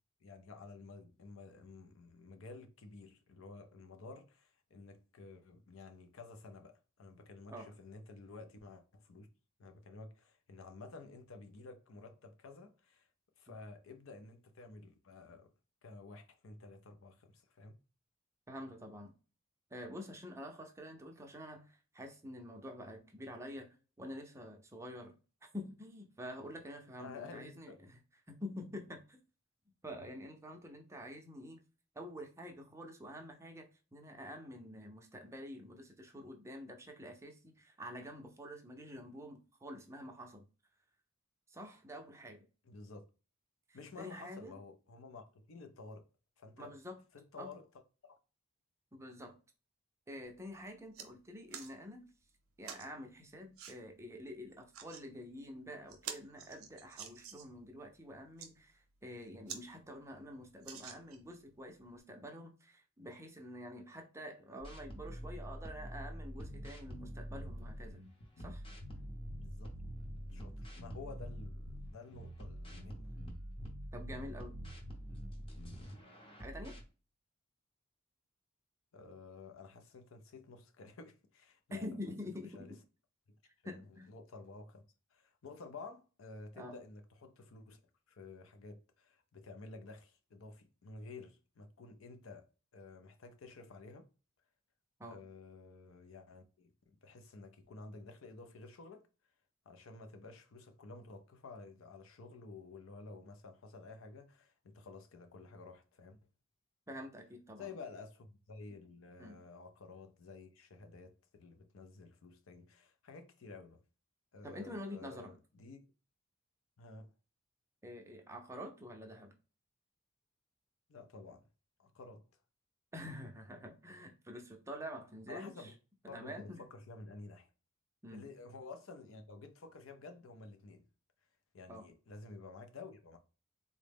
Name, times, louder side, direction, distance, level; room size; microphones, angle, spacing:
voice 1, 0.2-9.3 9.6-13.1 13.4-15.5 15.8-17.8 27.0-27.8 42.6-43.1 43.7-46.1 46.4-46.7 47.1-47.7 48.0-48.1 69.3-69.8 70.3-73.1 78.9-81.9 82.5-82.7 83.6-84.8 85.1-87.8 88.1-92.5 92.7-94.1 95.1-99.1 99.7-106.2 107.6-113.8 114.3-115.8 116.8-117.1 120.9-121.5 121.8-122.3 125.3-125.7 126.1-127.5 128.1-130.9 131.5-133.2, left 3 dB, 65° left, 0.5 m, -52 dB
voice 2, 18.5-19.1 19.7-25.2 25.5-28.0 28.3-29.2 29.8-31.6 31.9-40.4 41.5-42.4 43.7-44.6 46.6-47.0 47.4-47.5 48.9-49.4 50.1-52.1 52.6-68.0 68.4-68.6 73.9-74.6 76.4-76.8 81.7-82.7 83.4-84.1 86.5-86.8 95.0-95.2 106.9-107.7 109.2-109.4 114.4-115.3 117.8-119.3 122.9-125.7 126.0-126.6 128.0-128.3 131.7-131.9, equal, 15° right, 0.5 m, -47 dB
sound 1, 50.3-50.4 50.7-51.1 51.5-51.7 52.6-52.9 53.6-53.8 54.5-55.0 55.5-55.6 55.9-57.6 58.2-58.5 59.1-59.2 59.5-59.6 60.0-60.1 60.6-61.3 62.0-62.1, right 8 dB, 85° right, 0.6 m, -47 dB
sound 2, 64.6-67.9 68.4-71.9 72.4-76.8, equal, 25° left, 0.7 m, -46 dB
sound 3, 66.4-76.0, left 1 dB, 90° left, 0.9 m, -52 dB
3.8 x 2.1 x 3.4 m
head